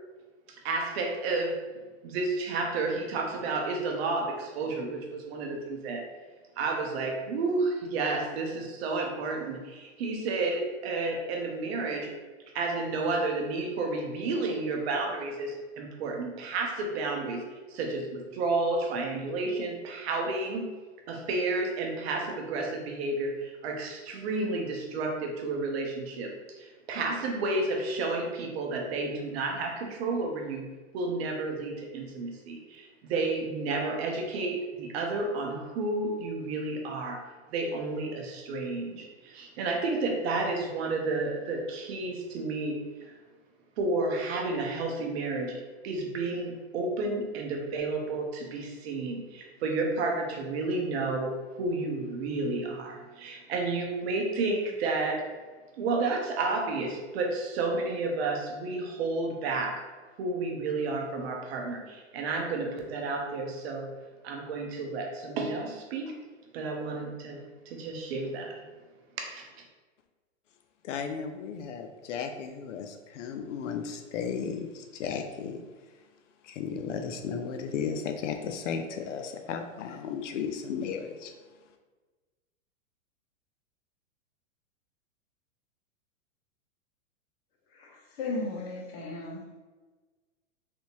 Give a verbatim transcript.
aspect of this chapter he talks about is the law of exposure, which was one of the things that I was like, ooh, yes, this is so important. He said, uh, in the marriage, as in no other, the need for revealing your boundaries is important. Passive boundaries, such as withdrawal, triangulation, pouting, affairs, and passive aggressive behavior, are extremely destructive to a relationship. Passive ways of showing people that they do not have control over you will never lead to intimacy. They never educate the other on who you really are. They only estrange. And I think that that is one of the, the keys to me for having a healthy marriage is being open and available to be seen, for your partner to really know who you really are. And you may think that, well, that's obvious, but so many of us, we hold back who we really are from our partner. And I'm going to put that out there, so I'm going to let someone else speak, but I wanted to, to just share that. Dinah, we have Jackie who has come on stage. Jackie, can you let us know what it is that you have to say to us about boundaries in marriage? Good morning, fam.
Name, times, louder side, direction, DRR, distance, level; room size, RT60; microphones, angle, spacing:
voice 1, 0.5-1.5 2.0-6.0 6.6-12.1 12.5-20.6 21.1-26.3 26.6-30.7 30.9-37.2 37.5-43.1 43.8-55.2 55.8-59.7 60.2-63.9 64.2-66.1 66.5-68.6 69.2-69.5, right 3 dB, 50° right, 1 dB, 0.7 m, -31 dB
voice 2, 70.8-75.6 76.4-81.4, left 6 dB, 65° left, 6 dB, 0.5 m, -35 dB
voice 3, 87.7-89.6, left 2 dB, 45° left, -1 dB, 0.9 m, -36 dB
3.4 x 2.6 x 2.9 m, 1.3 s
hypercardioid pair, 145°, 40 cm